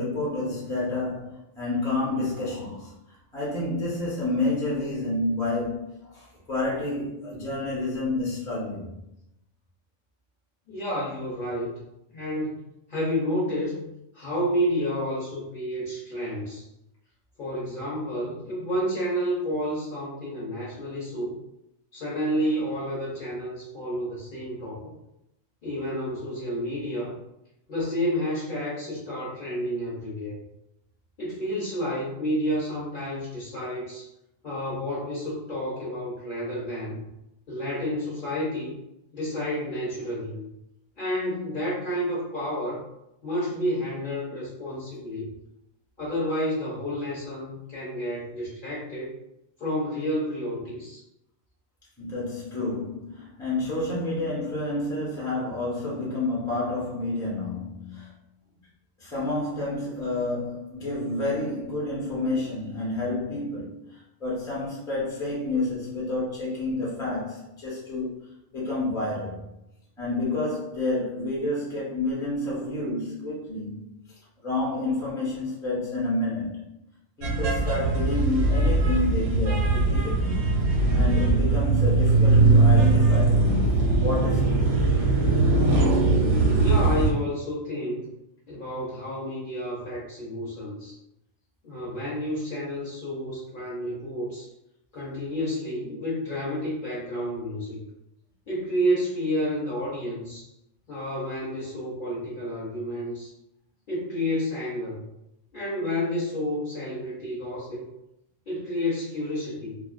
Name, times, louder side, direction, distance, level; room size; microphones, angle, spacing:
voice 1, 0.0-2.9 3.3-8.9 52.0-58.1 59.0-68.1 68.5-69.4 70.0-73.8 74.1-76.7 77.2-80.5 80.9-83.4 83.9-84.8, left 2 dB, 5° left, 0.5 m, -29 dB
voice 2, 10.7-11.7 12.1-12.6 12.9-16.6 17.4-21.4 21.9-24.9 25.6-27.1 27.7-30.4 31.2-34.1 34.4-37.0 37.5-38.7 39.1-40.4 41.0-42.8 43.2-45.3 46.0-49.2 49.6-51.0 86.6-88.0 88.5-90.9 91.6-94.5 94.9-97.8 98.5-100.5 100.9-103.3 103.9-105.0 105.5-107.9 108.5-109.8, equal, 50° left, 0.7 m, -30 dB
sound 1, 77.2-87.1, right 3 dB, 85° right, 1.0 m, -20 dB
2.4 x 2.3 x 2.3 m
omnidirectional pair, 1.3 m